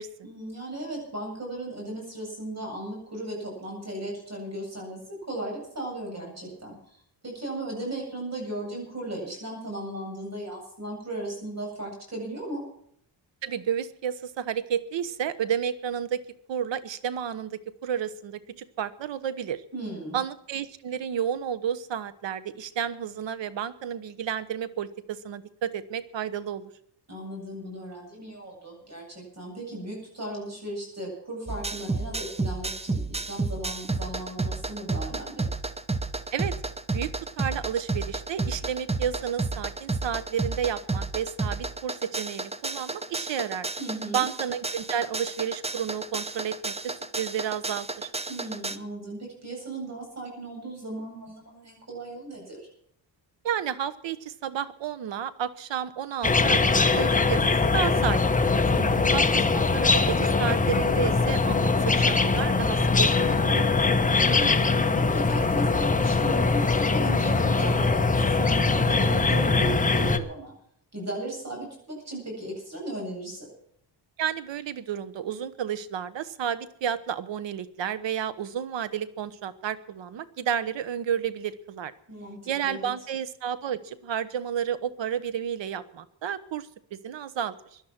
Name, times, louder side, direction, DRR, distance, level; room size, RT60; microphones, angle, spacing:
voice 1, 0.2-7.0 7.2-12.7 19.7-20.2 27.1-35.5 43.8-44.2 48.3-52.7 58.7-59.2 64.1-70.5 70.9-73.5 82.1-82.9, right 1 dB, 35° right, 0 dB, 8.0 m, -36 dB
voice 2, 13.4-16.2 16.5-19.6 20.1-26.7 36.3-36.5 36.9-37.1 37.4-43.7 44.1-48.1 53.4-58.6 59.1-63.7 74.2-81.9 82.5-87.8, right 8 dB, 75° right, 15 dB, 1.2 m, -31 dB
sound 1, 31.5-48.8, right 3 dB, 15° right, 0.7 m, -31 dB
sound 2, 56.2-70.2, left 4 dB, 15° left, 1.0 m, -22 dB
17.5 x 11.5 x 6.1 m, 0.69 s
cardioid pair, 125°, 45 cm